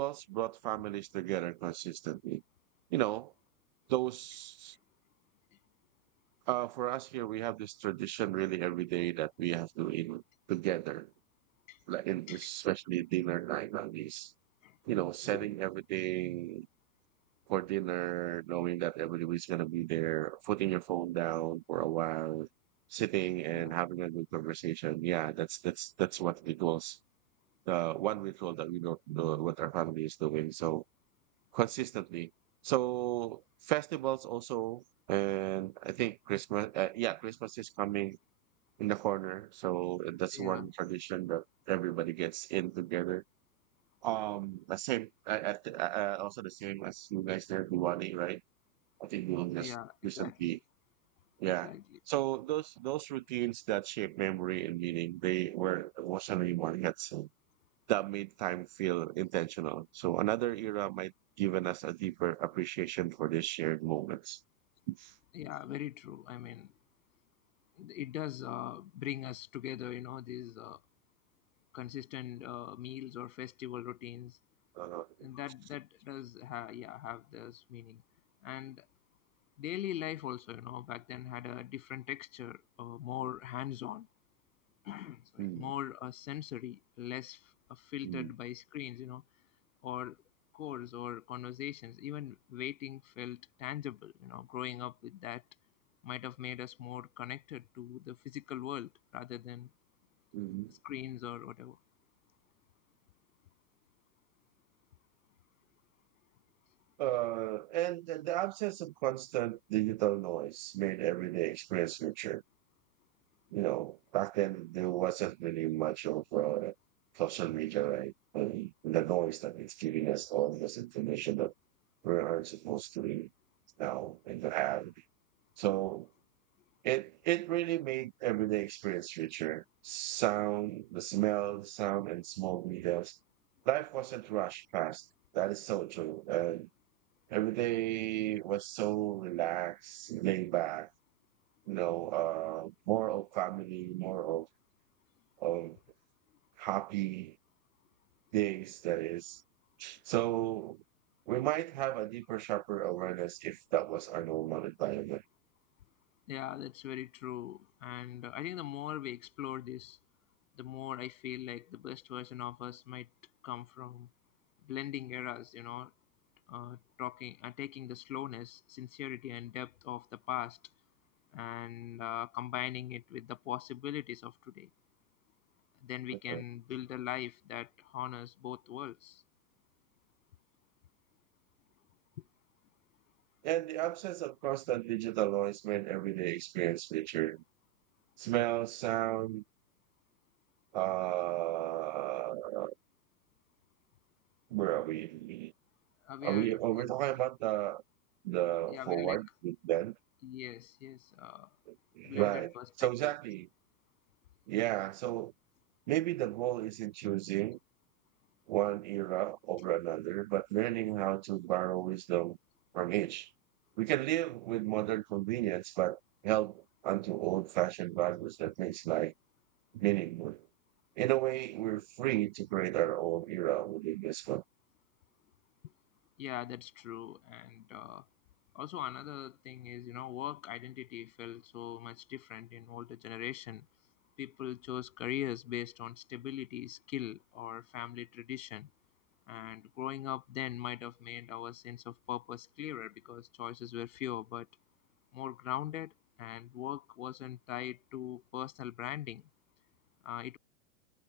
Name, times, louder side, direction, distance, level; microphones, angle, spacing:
voice 1, 0.0-2.4 2.9-3.3 3.9-4.8 6.5-10.2 10.5-11.1 11.9-14.3 14.9-16.7 17.5-22.5 22.9-27.0 27.7-30.8 31.5-32.3 32.6-34.8 35.1-38.2 38.8-43.2 44.0-48.4 49.0-49.7 50.0-50.6 51.4-51.7 52.1-57.3 57.9-61.1 61.4-64.4 64.9-65.1 74.8-75.3 85.4-85.7 88.0-88.3 100.3-100.7 107.0-112.4 113.5-116.7 117.1-121.5 122.0-123.3 123.8-124.9 125.6-126.1 126.8-133.2 133.7-135.1 135.3-136.7 137.3-140.9 141.7-144.5 145.4-145.8 146.6-147.3 148.3-149.4 149.8-150.8 151.3-155.2 176.3-176.4 183.4-187.4 188.2-189.4 190.7-192.7 194.5-195.5 196.2-197.8 198.2-199.9 201.7-202.5 202.8-203.5 204.5-205.3 205.9-207.6 208.5-212.4 212.7-213.3 213.8-219.1 219.7-220.4 221.0-224.4, right 16 dB, 35° right, 0.5 m, -33 dB
voice 2, 40.3-40.7 49.6-50.5 51.4-51.8 65.3-66.7 67.8-70.8 71.7-74.4 75.2-78.0 78.4-78.9 79.6-84.1 84.8-87.4 87.7-89.2 89.8-90.2 90.5-95.4 96.0-99.7 100.7-101.8 156.3-160.0 160.6-163.1 163.4-164.1 164.6-165.9 166.5-170.6 171.3-174.7 175.8-179.2 196.0-196.9 198.7-199.2 200.2-201.6 202.0-203.1 226.2-228.0 228.5-233.6 234.2-238.7 239.3-244.5 245.1-245.9 246.2-249.2 250.0-250.4, left 12 dB, 65° left, 8.0 m, -41 dB
supercardioid pair, 165°, 42 cm